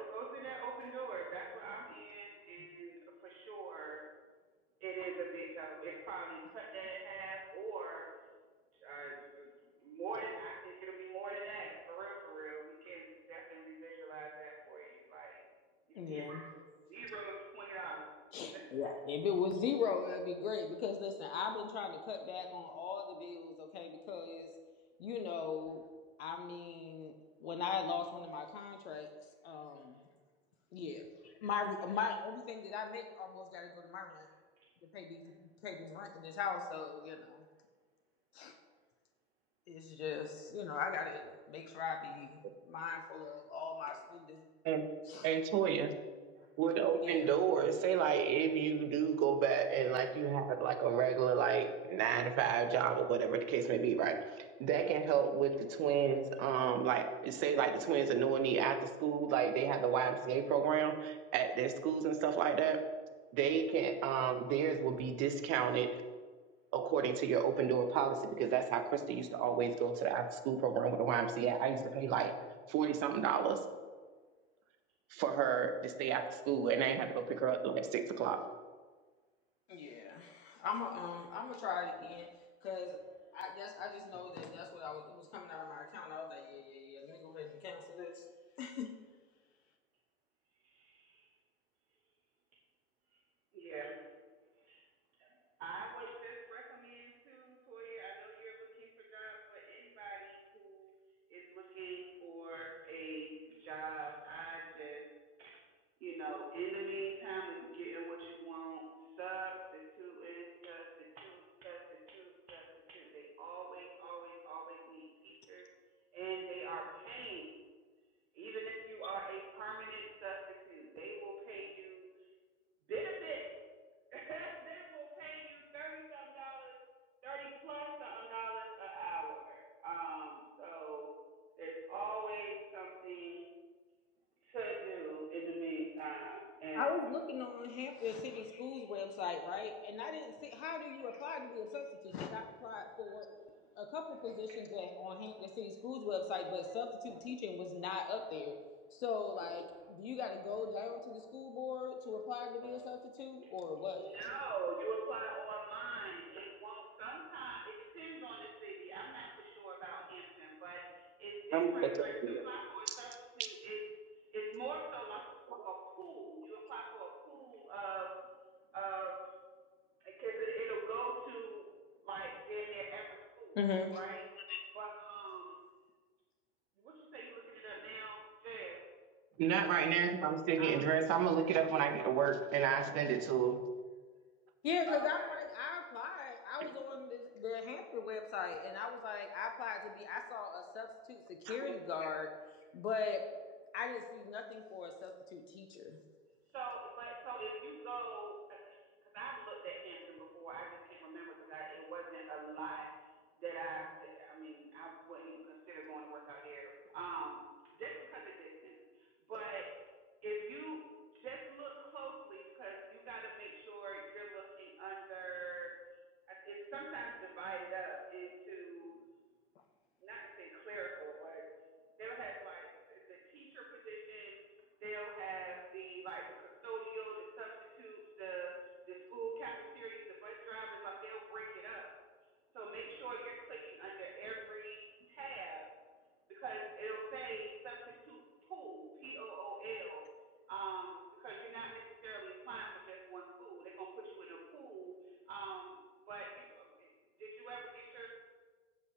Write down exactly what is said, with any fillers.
Closing that open door, that's what I'm in, and for sure, it is a big help. It's probably cut that in half, or uh, more than, I think it'll be more than that. For real, for real. We can definitely visualize that for you. Like, yeah. Zero to twenty dollars. Yeah, if it was zero, it'd be great. Because listen, I've been trying to cut back on all the bills, okay? Because, you know, I mean, when I lost one of my contracts, um, yeah, my my everything that I make almost got to go to my rent to pay the pay the rent in this house. So you know, it's just, you know, I gotta make sure I be mindful of all my spending. And and Toya, with open doors, say like if you do go back and like you have like a regular like nine to five job or whatever the case may be, right? That can help with the twins. Um, like say like the twins are knowing me after school, like they have the Y M C A program at their schools and stuff like that. They can um theirs will be discounted according to your open door policy, because that's how Krista used to always go to the after school program with the Y M C A. I used to pay like forty something dollars for her to stay after school, and I ain't had to go pick her up till like six o'clock. Yeah, I'm gonna um I'm gonna try it again, cause I guess I just know that that's what I was. It was coming out of my account. I was like, yeah, yeah, yeah. Let me go ahead and cancel this. Yeah. I would just recommend too, Toya, I know you're looking for jobs, but anybody who is looking for a job, I just, you know, in the meantime of getting what you want, substituting, substitute, substitute, substitute. They always, always, always need teachers, and they are paying. Even if you are a permanent substitute, they will pay you benefits. They will pay you thirty something dollars, thirty plus something dollars an hour. Um, so there's always something to do in the meantime. And I was looking on Hampton City Schools website, right? And I didn't see, how do you apply to be a substitute? Because I applied for a couple positions that on Hampton City Schools website, but substitute teaching was not up there. So, like, do you got to go down to the school board to apply to be a substitute, or what? No, you apply online. It won't. Sometimes it depends on the city. I'm not for sure about Hampton, but it's different. When you apply for a substitute, it's it's more so like a pool. You apply for a pool of of because it, it'll go to like in their every school, mm-hmm. right? But um, what you say? You looking it up now? Yeah. Not right now, because I'm still getting dressed. I'm gonna look it up when I get to work, and I send it to her. Yeah, because I like I applied. I was on the, the Hampton website, and I was like, I applied to be. I saw a substitute security guard, but I didn't see nothing for a substitute teacher. So, but so if you go, because I've looked at Hampton before, I just can't remember because it wasn't a lot that I. I mean, I wouldn't even consider going to work out there, um, just because of distance. But if you just look closely, because you got to make sure you're looking under, it's sometimes divided up into, not to say clerical, but they'll have like the teacher position, they'll have the like the custodial, the substitutes, the, the school cafeterias, the bus drivers, like they'll break it up. So make sure you're clicking under every tab, because it'll say substitute pool, P O O L, um, because you're not necessarily applying for just one school. They're going to put you in a pool. Um, but you, did you ever get your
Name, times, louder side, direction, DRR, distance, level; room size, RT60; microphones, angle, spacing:
voice 1, 0.0-4.0 4.8-8.0 8.8-9.5 9.8-15.4 16.1-16.6 16.9-18.1 18.5-19.2 22.7-22.8 29.8-29.9 34.2-34.3 36.3-36.4 37.0-37.1 46.4-46.5 90.6-91.3 93.5-94.0 94.6-94.8 95.2-95.3 95.6-100.9 101.3-105.0 105.4-105.5 106.0-108.8 109.1-110.8 111.1-115.7 116.1-117.6 118.3-122.1 122.9-123.5 124.1-126.7 127.2-131.1 131.6-133.4 134.4-137.0 139.5-139.9 141.0-141.1 143.0-143.2 144.5-144.6 145.1-145.5 147.1-147.2 149.4-149.5 152.6-152.8 153.4-153.5 153.9-162.1 162.4-163.1 163.4-163.8 164.1-165.3 165.6-168.1 168.7-169.3 170.0-171.7 172.0-173.6 173.9-174.2 174.7-175.6 176.8-178.8 180.6-180.8 184.9-185.4 196.5-202.9 203.4-207.4 207.8-209.7 210.2-215.7 216.3-218.9 220.0-221.4 222.0-224.4 224.8-231.9 232.5-235.7 236.3-238.2 238.5-240.0 240.5-245.8 246.1-246.9 247.2-248.1, right 4 dB, 70° right, -1 dB, 2.1 m, -45 dB
voice 2, 15.9-16.4 18.3-24.5 25.0-25.8 26.2-27.1 27.4-29.1 29.4-30.0 30.7-34.3 34.9-35.3 35.6-37.4 38.3-38.5 39.7-42.4 42.7-44.4 45.1-45.3 47.0-47.3 79.7-82.3 82.6-83.0 83.3-88.2 88.6-88.9 136.7-143.3 143.7-148.5 148.9-154.1 173.5-174.0 174.5-174.6 184.6-192.3 192.7-193.2 193.7-196.0, left 6 dB, 70° left, 6 dB, 1.3 m, -40 dB
voice 3, 45.2-45.9 46.6-62.8 63.3-66.0 66.7-72.3 72.7-73.6 75.1-78.4 161.5-161.9 162.2-162.4 179.4-183.6 186.6-186.7 191.4-191.8, right 8 dB, 45° right, 8 dB, 1.5 m, -32 dB
15.5 x 5.7 x 6.5 m, 1.4 s
hypercardioid pair, 90°, 33 cm